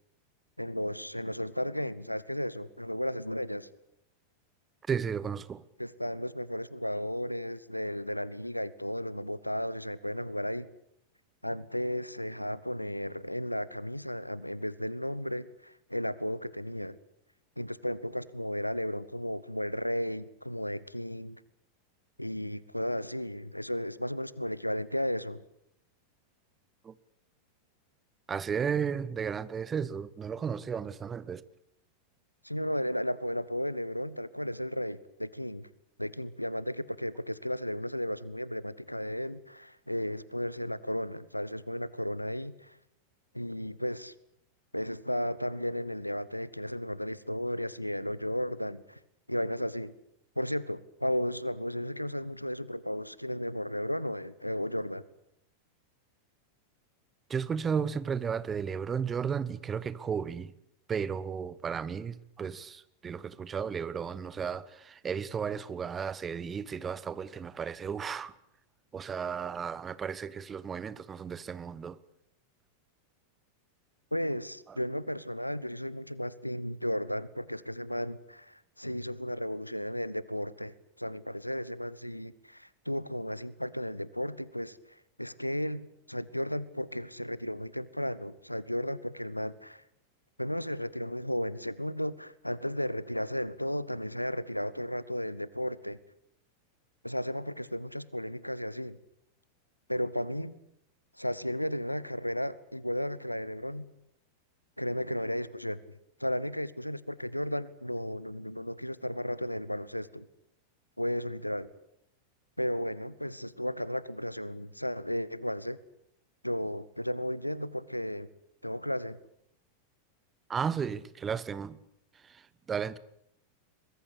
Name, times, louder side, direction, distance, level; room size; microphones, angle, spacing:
voice 1, 0.6-3.7 5.8-10.7 11.4-17.0 17.6-21.4 22.2-25.4 32.4-35.7 36.0-42.8 43.3-44.1 44.7-49.0 49.3-49.9 50.4-55.0 74.1-89.8 90.4-96.0 97.0-99.0 99.9-100.5 101.2-103.9 104.8-105.8 106.2-110.3 111.0-111.7 112.6-115.8 116.4-118.3 118.6-119.2, equal, 90° left, 1.0 m, -34 dB
voice 2, 4.9-5.6 26.8-27.0 28.3-31.4 57.3-60.5 60.9-68.3 68.9-72.0 74.7-74.8 120.5-121.8 122.2-123.0, right 7 dB, 20° right, 1.1 m, -34 dB
23.0 x 21.5 x 8.4 m
figure-of-eight pair, 90°, 0 cm